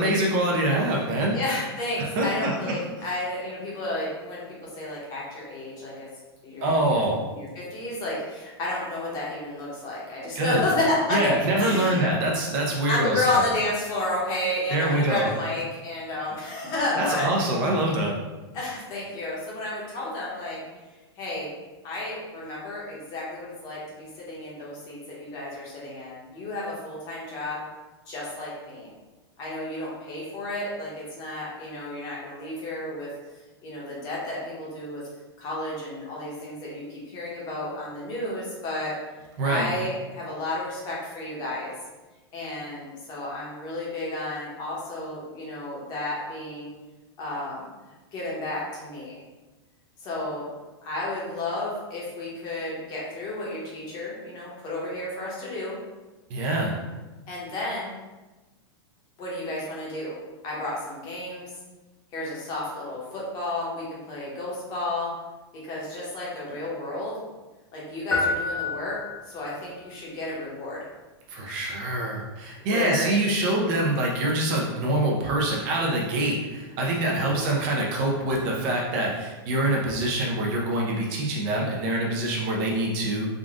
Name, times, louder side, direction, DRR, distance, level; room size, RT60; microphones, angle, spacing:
voice 1, 0.0-1.3 2.0-2.5 3.0-3.1 6.6-7.2 10.3-10.6 11.1-13.3 14.7-15.3 16.9-18.1 39.4-39.7 56.3-56.8 71.3-83.3, right 1 dB, 40° right, -2 dB, 0.7 m, -25 dB
voice 2, 1.3-6.1 6.4-7.0 7.3-11.3 11.6-12.0 12.9-17.3 18.5-20.6 21.2-21.5 21.8-27.6 28.1-28.9 29.4-33.1 33.6-35.0 35.4-38.9 39.4-41.7 42.3-46.7 47.2-47.7 48.1-49.2 50.0-50.4 50.8-55.8 57.3-57.9 59.2-60.2 60.4-61.5 62.1-65.1 65.5-67.2 67.7-69.0 69.2-70.8 72.7-73.1 77.1-77.6, left 2 dB, 30° left, -5 dB, 1.1 m, -31 dB
sound 1, 68.1-69.6, left 3 dB, 10° left, 0.8 m, -28 dB
3.8 x 2.4 x 3.6 m, 1.2 s
supercardioid pair, 160°, 14 cm